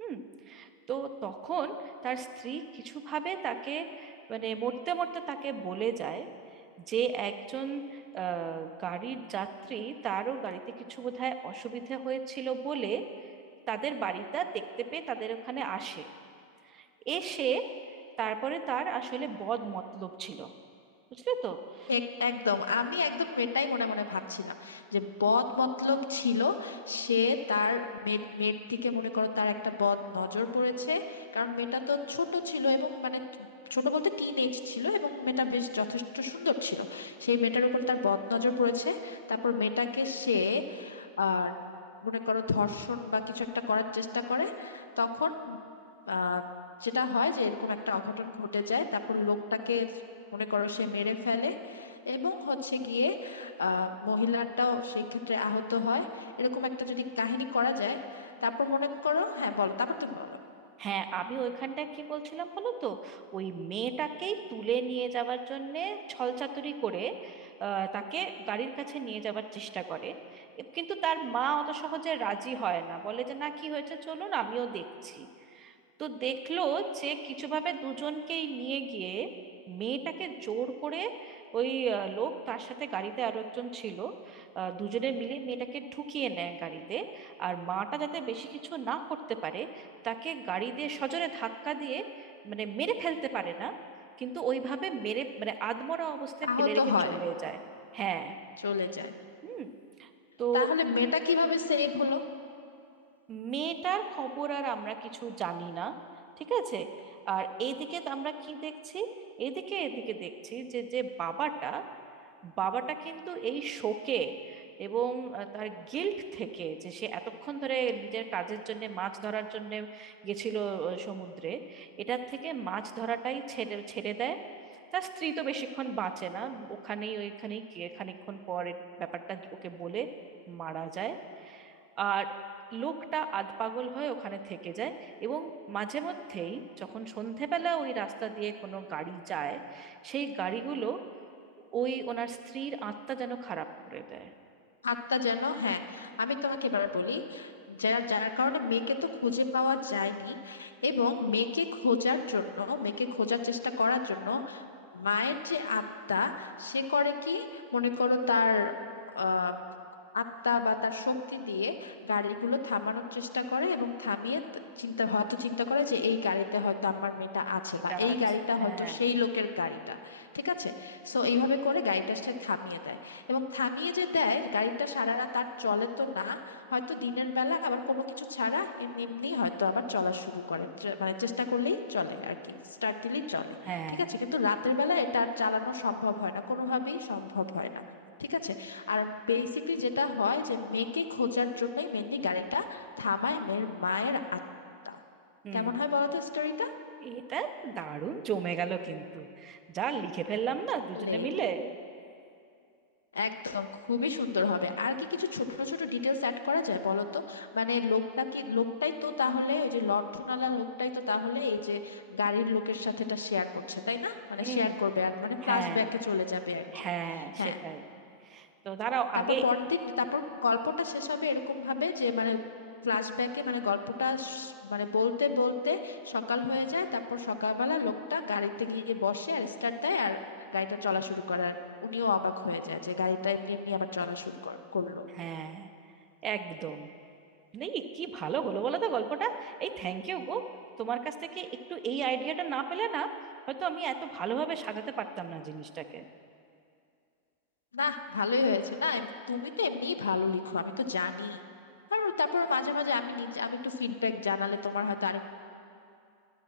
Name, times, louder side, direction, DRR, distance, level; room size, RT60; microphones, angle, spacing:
voice 1, 0.0-6.3 6.9-10.6 10.9-13.0 13.7-16.1 16.7-17.6 18.2-20.5 21.1-21.9 60.8-75.7 76.0-79.3 79.7-93.7 94.2-97.6 97.9-98.3 99.4-99.7 100.0-100.1 100.4-100.7 103.3-105.9 106.4-109.1 109.4-111.8 112.4-124.4 124.9-130.1 130.5-132.3 132.7-141.0 141.7-144.3 167.7-168.1 168.6-169.0 183.7-184.1 195.4-195.8 197.0-201.7 214.4-214.8 215.4-215.9 216.7-217.9 218.3-219.5 235.2-235.7 236.2-236.9 237.5-240.4 240.8-243.1 243.4-246.0, right 7 dB, 30° right, 8 dB, 0.5 m, -34 dB
voice 2, 21.9-33.2 33.7-41.5 42.0-45.6 46.1-46.4 46.8-50.0 50.3-60.4 96.4-97.2 98.6-99.1 100.5-102.2 144.8-154.6 154.9-155.8 156.1-158.7 159.1-159.5 160.1-164.4 164.8-183.6 183.9-187.8 188.2-194.4 194.9-195.0 195.5-196.7 200.9-201.4 203.1-216.9 217.4-217.6 219.4-222.4 222.8-230.2 230.5-231.6 231.8-235.1 247.7-251.4 251.9-255.3, left 5 dB, 70° left, 11 dB, 0.3 m, -30 dB
10.5 x 7.2 x 4.2 m, 2.4 s
figure-of-eight pair, 90°, 0 cm